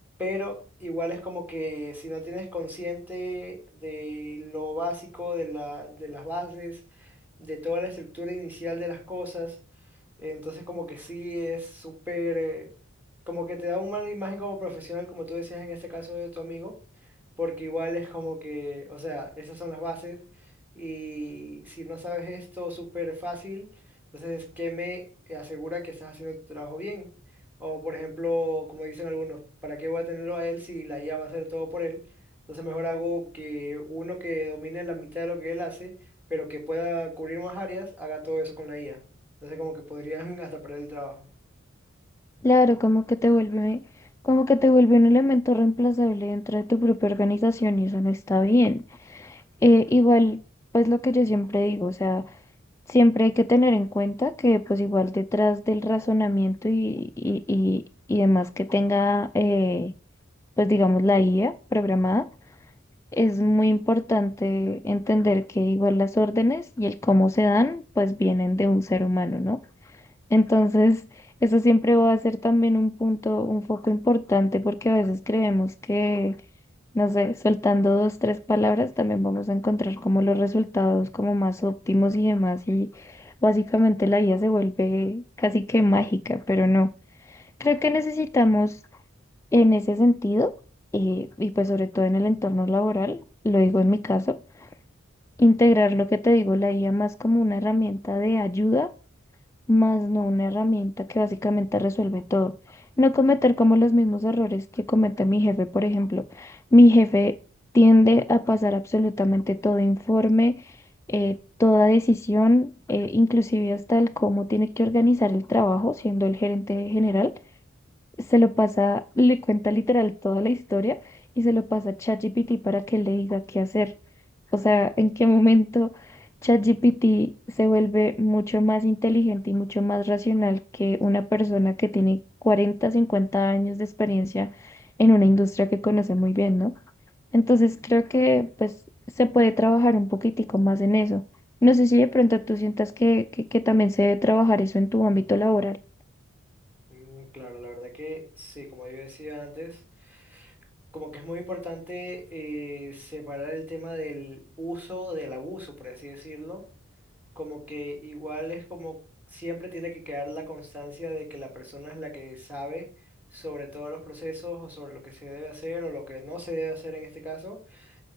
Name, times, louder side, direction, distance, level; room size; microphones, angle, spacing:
voice 1, 0.2-9.6 10.2-12.7 13.3-16.7 17.4-23.7 24.1-27.1 27.6-32.0 32.5-35.9 36.3-39.0 39.4-41.2 146.9-150.5 150.9-156.6 157.3-159.0 159.3-162.9 163.3-168.0, left 1 dB, 10° right, 3.3 m, -34 dB
voice 2, 42.4-43.8 44.2-50.4 50.7-52.4 52.9-59.9 60.6-62.3 63.1-69.6 70.3-76.4 76.9-86.9 87.3-88.8 89.5-90.5 90.9-94.7 95.4-98.9 99.7-107.4 107.7-110.8 111.1-117.3 118.2-123.9 124.5-136.7 137.3-138.7 139.2-141.2 141.6-145.8, left 1 dB, 15° left, 0.4 m, -22 dB
9.3 x 6.2 x 6.6 m
head